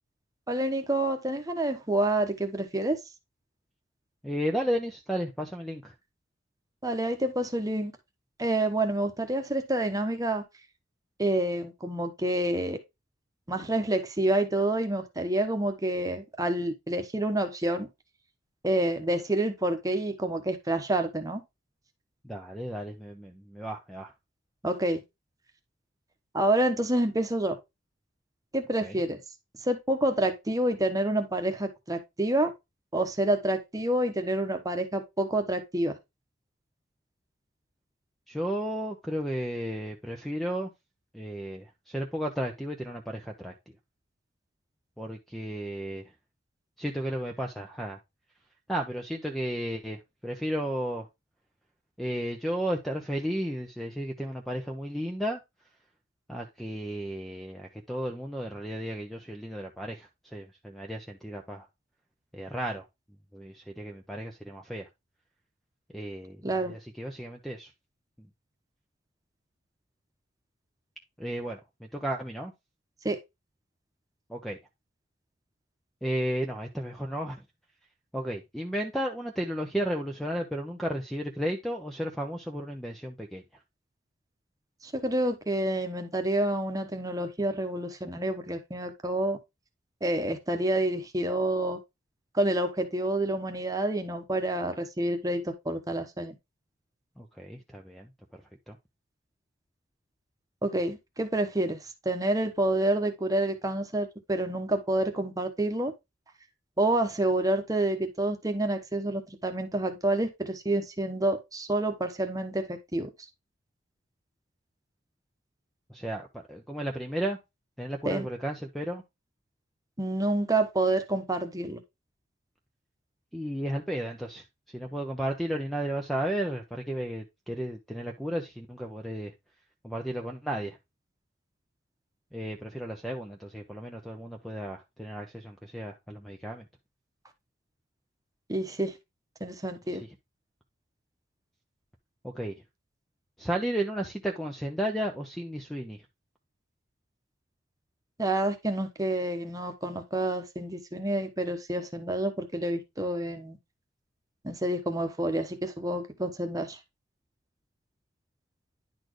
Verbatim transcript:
Hola Nico, ¿tenés ganas de jugar? ¿Qué prefieres? Eh, dale, Denis, dale, pásame el link. Dale, ahí te paso el link. Eh, bueno, me gustaría hacer esta dinámica eh, como que más reflexiva y todo, y me gustaría como que al elegir una opción, eh, decir el porqué y como que explayarte, ¿no? Dale, dale, me, me- me va, me va. Ok, ahora entonces empiezo yo. ¿Qué Ok. prefieres? ¿Ser poco atractivo y tener una pareja atractiva o ser atractivo y tener una pareja poco atractiva? Yo creo que prefiero eh, ser poco atractivo y tener una pareja atractiva. Porque siento que es lo que me pasa. ja. Ah, pero siento que prefiero eh, yo estar feliz, es decir que tengo una pareja muy linda, a que, a que todo el mundo en realidad diga que yo soy el lindo de la pareja. O sea, o sea, me haría sentir capaz eh, raro. Porque sería que mi pareja sería más fea. Eh, Claro. así que básicamente eso. Eh, bueno, me toca a mí, ¿no? Sí. Ok. Eh, no, esta mejor no. Ok. Inventar una tecnología revolucionaria pero nunca recibir crédito o ser famoso por una invención pequeña. Yo creo que inventaría una tecnología revolucionaria porque al fin y al cabo eh, estaría dirigido con el objetivo de la humanidad y no para recibir créditos por tal hazaña. Ok, está bien, está perfecto. Ok, ¿qué prefieres? ¿Tener el poder de curar el cáncer pero nunca poder compartirlo? ¿O asegurarte de que todos tengan acceso a los tratamientos actuales pero siguen siendo solo parcialmente efectivos? O sea, pa- ¿cómo es la primera? Tener la cura Ten- por el cáncer, pero... Nunca poder compartirlo. Y es al pedo, entonces. Si no puedo compartirlo ni nadie lo va a saber, ¿para qué me querés tener la cura si nunca podré compartirlo con nadie? Eh, prefiero la segunda, entonces que por lo menos todo el mundo pueda tener acceso, aunque sea a los medicamentos. Y sí, tiene sentido. Sí. Ok. Salir en una cita con Zendaya o Sydney Sweeney. La verdad es que no es que no conozca a Cindy Sweeney, pero sí a Zendaya porque la he visto en, en series como Euphoria, así que supongo que con Zendaya.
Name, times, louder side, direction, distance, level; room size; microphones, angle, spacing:
voice 1, 0.5-3.0 6.8-7.9 8.4-10.4 11.2-12.8 13.5-17.9 18.6-21.4 24.6-25.0 26.3-27.6 28.5-29.2 29.6-32.5 32.9-36.0 66.4-66.7 73.0-73.2 84.8-89.4 90.0-91.8 92.3-96.3 100.6-101.8 102.0-105.9 106.8-113.1 118.1-118.2 120.0-121.8 138.5-138.9 139.4-140.0 148.2-153.6 154.4-156.8, right 1 dB, 15° right, 1.1 m, -28 dB
voice 2, 4.2-5.9 22.2-24.1 28.8-29.0 38.3-40.7 41.1-43.5 45.0-46.0 46.8-48.0 48.7-51.1 52.0-55.4 56.3-61.7 62.3-62.9 63.3-64.9 65.9-67.7 68.2-68.3 71.2-72.5 74.3-74.6 76.0-77.4 78.1-83.4 97.2-98.1 98.7-98.8 115.9-117.4 117.8-119.0 123.3-124.4 124.7-129.3 129.8-130.8 132.3-136.6 139.9-140.0 142.2-142.6 143.4-146.0, equal, ahead, 0.7 m, -33 dB
10.5 x 4.2 x 3.1 m
head